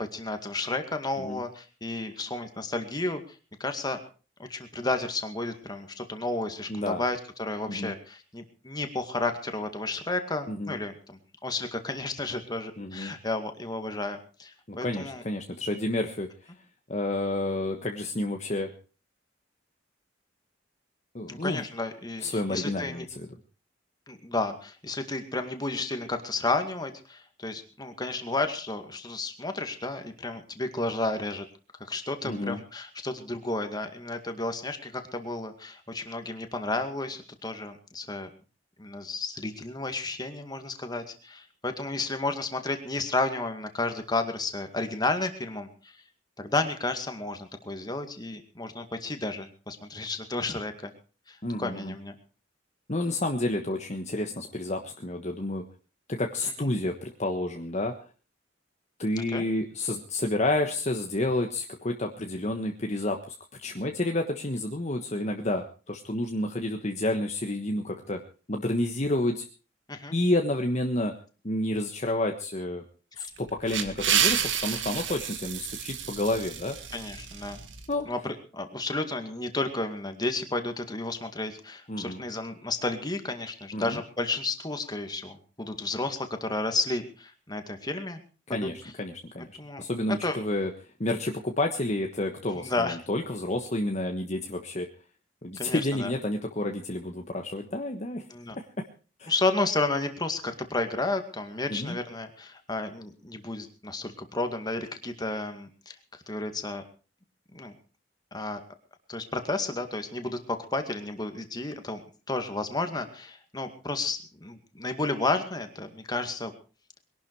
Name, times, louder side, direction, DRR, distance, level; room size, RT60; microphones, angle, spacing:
voice 1, 0.0-3.2 3.6-4.0 4.4-15.2 21.3-23.1 24.1-31.5 31.9-38.3 38.8-45.9 46.4-50.9 51.3-52.1 59.2-59.5 69.9-70.2 73.2-73.3 76.9-77.6 78.1-88.2 88.5-88.7 89.6-89.8 90.2-90.4 92.6-93.0 95.6-96.1 98.3-98.6 99.3-106.0 106.3-106.8 107.5-107.7 108.3-108.6 109.1-112.0 112.3-116.5, left 2 dB, 20° left, 7 dB, 2.1 m, -32 dB
voice 2, 6.7-7.0 7.7-7.9 10.5-10.7 12.8-13.1 14.7-16.3 16.9-18.7 21.1-21.6 22.2-23.3 32.2-32.6 51.4-51.9 52.9-55.6 56.1-57.9 59.0-68.2 68.5-69.4 70.1-71.1 71.4-72.8 73.2-76.8 77.9-78.1 81.9-82.2 83.7-84.0 88.5-89.5 89.8-90.7 91.0-94.9 95.4-98.2 99.2-99.3 101.7-102.0, left 1 dB, 35° left, 3 dB, 1.4 m, -30 dB
sound 1, 73.4-77.9, right 8 dB, 80° right, 2.0 m, -30 dB
21.5 x 11.5 x 4.8 m, 0.37 s
head